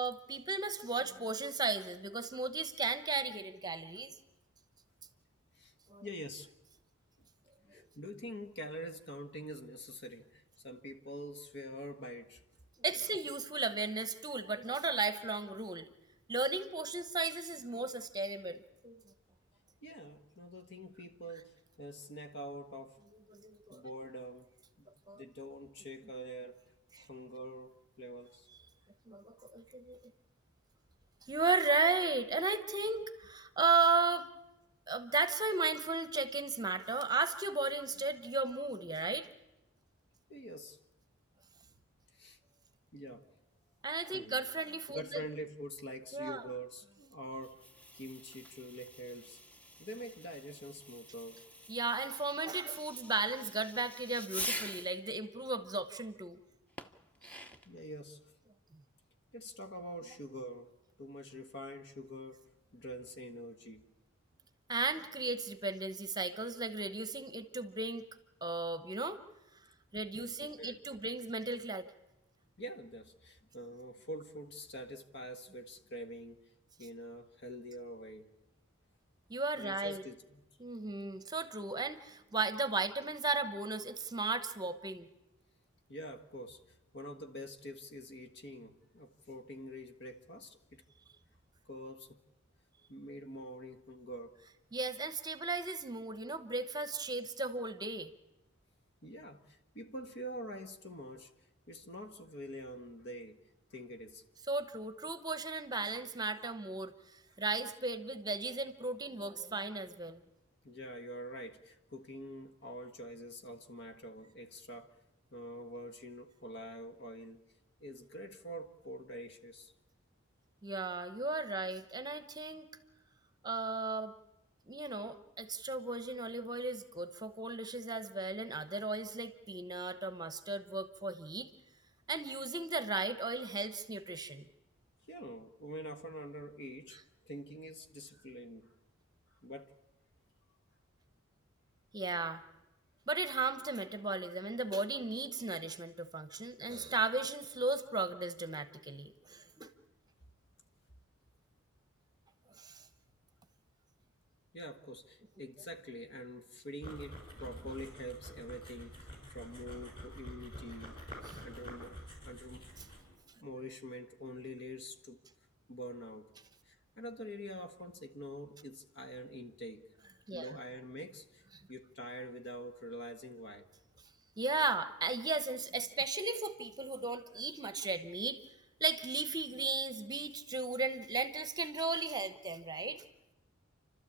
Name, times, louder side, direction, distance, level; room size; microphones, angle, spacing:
voice 1, 0.0-4.1 5.9-6.0 7.7-7.8 12.8-15.9 16.3-18.6 18.8-19.0 23.3-23.8 25.1-25.2 26.9-27.1 29.1-30.1 31.3-34.3 34.9-39.3 43.8-45.2 46.1-46.4 51.7-56.4 57.2-57.4 58.7-58.8 64.7-68.0 68.4-69.2 69.9-71.9 79.3-80.0 80.6-85.1 94.7-98.1 104.5-110.2 120.6-122.7 123.4-124.1 124.7-131.5 132.1-134.5 141.9-142.4 143.1-149.7 152.6-152.8 161.2-161.4 170.3-170.5 174.4-178.4 178.8-183.0, right 3 dB, 20° right, 1.0 m, -35 dB
voice 2, 6.0-6.5 7.6-12.4 19.8-23.0 23.7-24.5 24.8-24.9 25.1-28.5 40.3-40.8 42.1-42.4 42.9-43.2 44.1-44.4 44.9-47.7 47.9-49.4 49.8-51.4 57.6-58.3 59.3-60.7 61.0-62.5 62.7-63.9 70.2-71.0 72.6-76.4 76.8-78.3 79.6-80.4 85.9-90.8 91.6-92.2 92.9-94.4 99.0-101.3 101.7-103.4 103.7-104.2 110.6-114.9 115.3-117.4 117.8-119.7 124.9-125.1 135.1-137.0 137.2-138.7 139.4-139.7 154.5-160.9 161.4-162.0 162.2-162.6 163.4-165.2 165.7-166.3 166.6-169.9 170.3-171.4 171.7-173.7, equal, 60° left, 1.6 m, -46 dB
Fireworks, 47.3-55.0 56.8-57.8, equal, 5° left, 0.8 m, -46 dB
sound 1, 156.8-163.1, equal, 25° left, 6.4 m, -48 dB
29.5 x 13.0 x 8.6 m
head